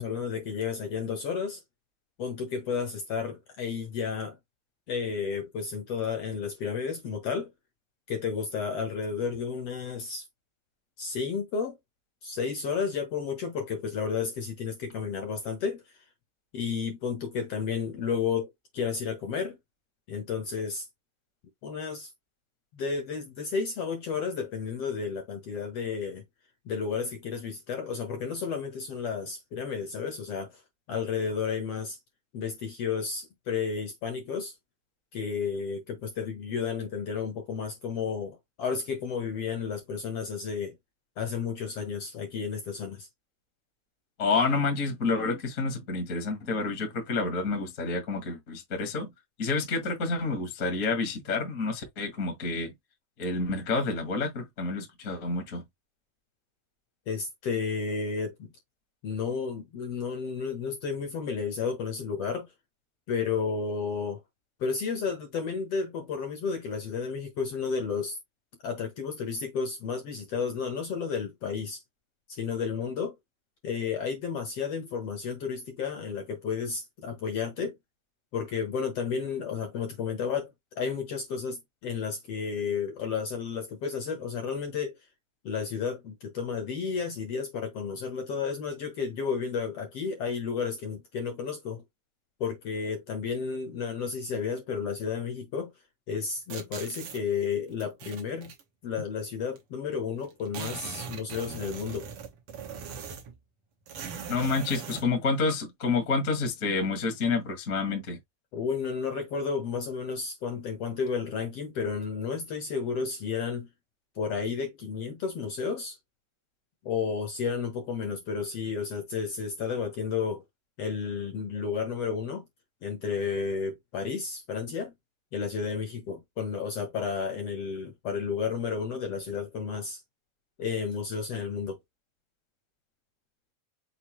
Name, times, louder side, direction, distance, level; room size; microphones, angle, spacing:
voice 1, 0.0-1.6 2.2-4.4 4.9-7.5 8.1-10.3 11.0-11.8 12.2-16.0 16.5-19.6 20.1-20.9 21.6-22.1 22.7-26.2 26.6-30.6 30.9-32.0 32.3-34.5 35.1-40.7 41.2-43.1 57.1-58.5 59.0-62.5 63.1-64.2 64.6-68.2 68.6-71.8 72.3-73.1 73.6-77.8 78.3-80.5 80.8-85.0 85.4-91.8 92.4-95.7 96.1-98.5 98.8-102.1 108.5-113.7 114.1-116.0 116.8-120.4 120.8-122.4 122.8-124.9 125.3-130.0 130.6-131.8, left 6 dB, 70° left, 1.5 m, -32 dB
voice 2, 44.2-49.1 49.4-52.7 53.2-55.6 104.3-108.2, left 3 dB, 50° left, 0.9 m, -29 dB
sound 1, 96.5-97.2 97.8-98.6 99.6-99.7 99.9-100.0 100.2-103.4 103.9-105.1, right 6 dB, 80° right, 1.3 m, -40 dB
6.6 x 2.6 x 3.0 m
omnidirectional pair, 4.2 m